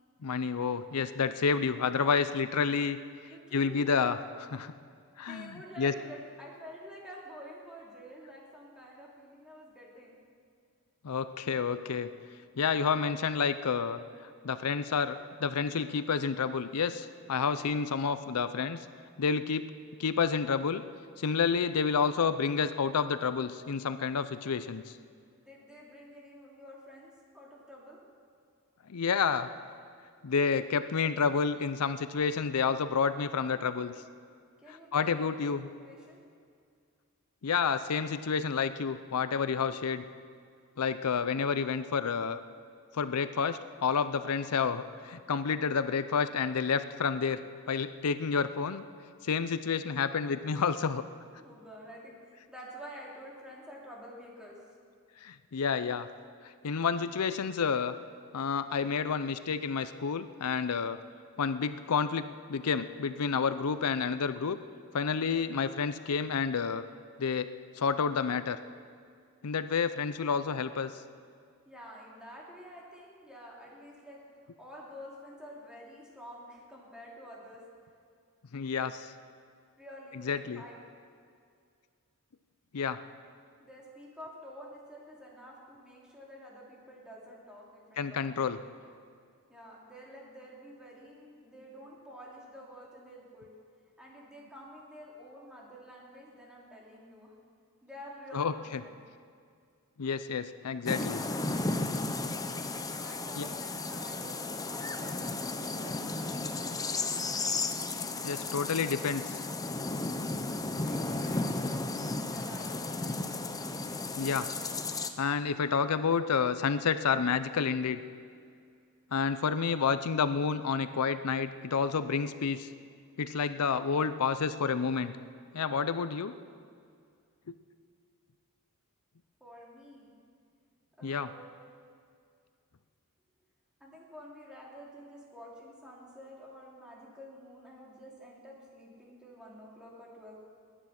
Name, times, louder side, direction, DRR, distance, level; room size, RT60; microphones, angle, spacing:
voice 1, 0.2-3.0 3.5-4.7 5.2-5.9 11.0-12.1 12.6-14.0 14.4-18.8 19.2-19.7 20.0-20.8 21.2-24.9 28.9-29.5 30.2-33.9 34.7-35.7 37.4-40.0 40.8-42.4 42.9-47.4 47.7-48.8 49.2-51.0 55.2-56.1 56.6-57.9 58.3-61.0 61.4-64.6 64.9-66.8 67.2-67.5 67.8-68.6 69.4-70.9 78.5-79.1 80.3-80.6 82.7-83.0 88.0-88.6 98.3-98.8 100.0-101.2 103.4-103.5 108.2-109.4 114.2-114.5 115.2-118.0 119.1-122.7 123.2-125.1 125.5-126.3 131.0-131.3, left 6 dB, 85° left, 12 dB, 0.5 m, -29 dB
voice 2, 3.3-4.0 5.2-10.2 12.7-13.0 25.4-28.0 34.6-36.2 51.3-54.5 65.2-65.4 71.6-74.2 74.6-77.6 79.8-80.8 83.6-88.5 89.5-93.5 94.0-97.3 97.8-99.0 102.7-106.9 110.4-113.1 129.4-130.1 131.0-131.6 133.8-140.3, equal, 5° right, -4 dB, 2.9 m, -49 dB
sound 1, 100.8-115.1, left 2 dB, 15° left, 0.7 m, -34 dB
20.5 x 9.7 x 5.9 m, 2.2 s
head